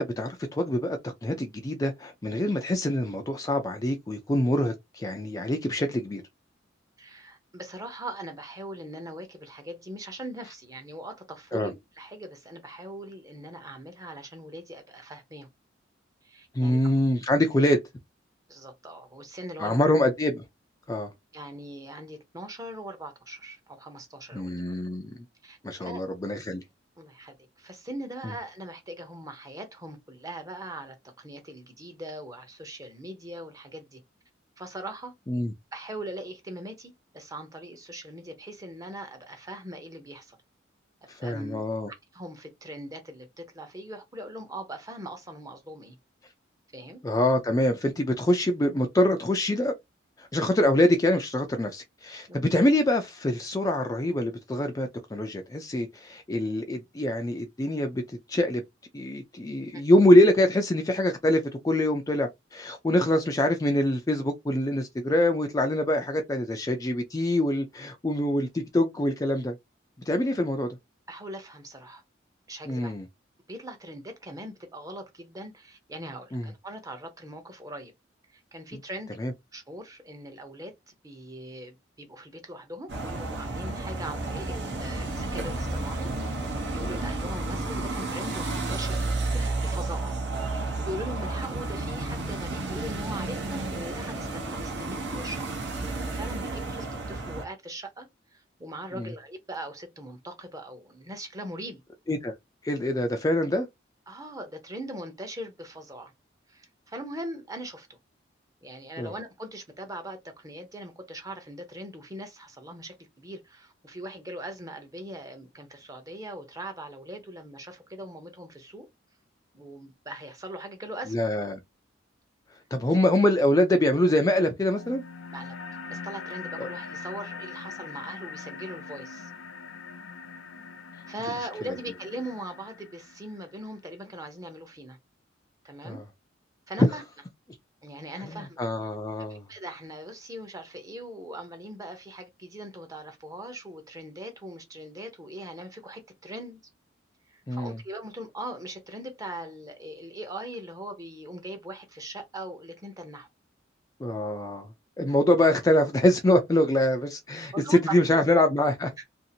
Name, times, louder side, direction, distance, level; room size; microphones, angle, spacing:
voice 1, 0.0-6.2 11.5-11.7 16.5-17.8 19.6-20.4 20.9-21.1 24.3-25.1 25.6-26.6 35.3-35.5 41.1-41.9 47.0-49.7 50.2-58.6 58.9-69.5 70.1-70.8 72.7-73.0 76.3-76.5 78.7-78.8 79.2-79.3 99.0-99.1 102.1-102.3 102.6-103.7 109.0-109.1 121.1-121.6 122.7-125.0 126.6-126.7 135.8-136.0 136.8-136.9 138.2-139.4 147.5-147.8 154.0-154.7 155.0-158.9, left 1 dB, 20° left, 0.4 m, -24 dB
voice 2, 7.0-15.5 16.2-16.8 18.5-19.8 21.3-24.5 25.4-26.0 27.0-34.0 34.6-35.1 35.7-40.4 41.2-41.6 42.1-45.9 46.7-47.0 52.3-52.4 71.1-72.0 72.5-72.9 73.5-77.9 78.3-79.2 79.5-89.0 89.3-95.5 95.8-98.1 98.3-101.8 104.1-106.1 106.5-108.0 108.6-118.9 119.5-121.1 125.3-125.5 125.9-129.3 131.1-135.0 135.6-136.0 136.7-137.0 137.8-138.6 139.3-146.6 147.3-153.3 157.5-158.2 159.0-159.1, right 1 dB, 20° right, 0.7 m, -40 dB
sound 1, 82.9-97.4, right 2 dB, 65° right, 0.8 m, -32 dB
sound 2, 124.7-133.7, left 5 dB, 80° left, 0.4 m, -42 dB
2.7 x 2.5 x 2.7 m
head